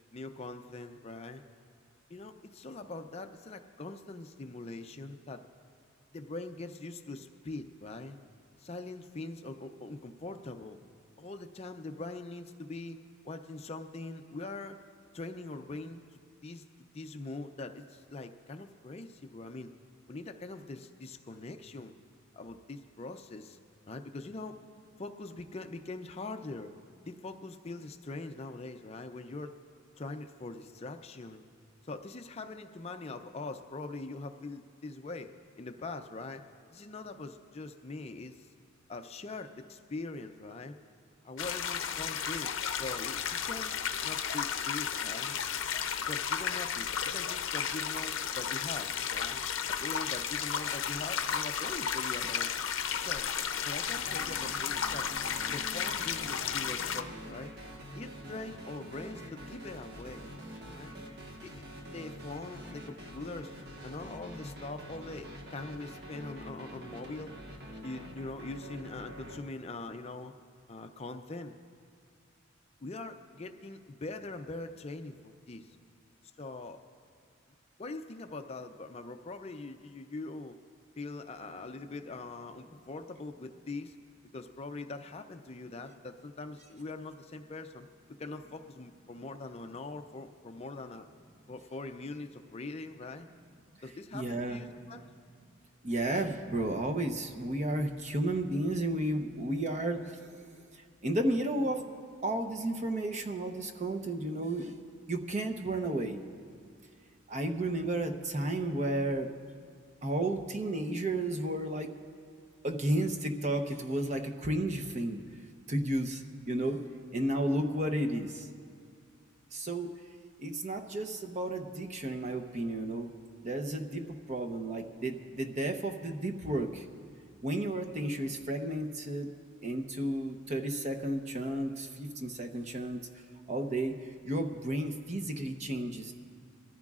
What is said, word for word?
new content, right? You know, it's all about that. It's like constant stimulation that the brain gets used to speed, right? Silent feels un- un- uncomfortable. All the time, the brain needs to be watching something. We are training our brain to this to this move that it's like kind of crazy, bro. I mean, we need a kind of this disconnection about this process, right? Because you know, focus beca- becomes harder. The focus feels strange nowadays, right? When you're trying it for distraction. So this is happening to many of us. Probably you have felt this way in the past, right? This is not about just me. It's a shared experience, right? Awareness comes with. So you you can not fix this, right? Because you don't notice. You can fix what you know that you have, right? Even that you know that you have, you are going to be about. So, so I can tell you about this that the phone is the serious problem, right? It trains our brains to give it away. It, the phone, the computers, and all, all the stuff, all the time we spend on, on, on mobile, you, you know, using uh, consuming, uh, you know, uh, content. We are getting better and better training for this. So, what do you think about that, my bro? Probably you, you, you feel a, a little bit uh, uncomfortable with this because probably that happened to you. That that sometimes we are not the same person. We cannot focus m- for more than an hour, for, for more than a, for forty minutes of reading, right? Does this happen to Yeah, you sometimes? yeah, bro. Always, we are human beings, and we we are in the middle of all this information, all this content. You know, you can't run away. I remember a time where all teenagers were like against TikTok. It was like a cringe thing to use, you know. And now look what it is. So it's not just about addiction, in my opinion. You know, there's a deeper problem, like the the death of the deep work. When your attention is fragmented into thirty second chunks, fifteen second chunks all day, your brain physically changes.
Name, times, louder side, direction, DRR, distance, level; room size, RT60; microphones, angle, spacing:
voice 1, 0.1-1.4 2.1-5.4 6.1-8.2 8.6-10.8 11.2-13.0 13.2-14.8 15.1-16.6 16.9-19.7 20.1-22.0 22.3-23.6 23.9-24.6 25.0-26.7 27.0-29.5 30.0-31.4 31.8-35.3 35.6-36.4 36.7-38.5 38.9-40.8 41.2-43.7 44.0-45.4 46.1-52.5 52.9-53.3 53.6-55.1 55.5-57.5 57.9-60.3 60.6-60.9 61.4-61.7 61.9-63.5 63.8-67.3 67.8-70.3 70.7-71.6 72.8-75.8 76.4-76.8 77.8-80.6 81.0-84.0 84.3-87.9 88.2-91.1 91.5-93.3 93.8-95.0, left 3 dB, 30° left, 7 dB, 0.5 m, -42 dB
sound 1, 41.4-57.0, left 8 dB, 75° left, 0.6 m, -33 dB
sound 2, 53.8-69.4, equal, 55° right, 1.3 m, -46 dB
voice 2, 94.1-94.6 95.8-100.2 101.0-101.8 102.2-104.7 105.1-106.2 107.3-109.3 110.0-111.9 112.6-115.2 115.7-116.8 117.1-118.5 119.5-119.9 120.4-123.1 123.4-124.0 124.3-126.8 127.4-129.3 129.6-133.0 133.5-136.1, right 1 dB, 35° right, 5 dB, 0.8 m, -32 dB
23.0 x 14.5 x 2.4 m, 2.4 s
head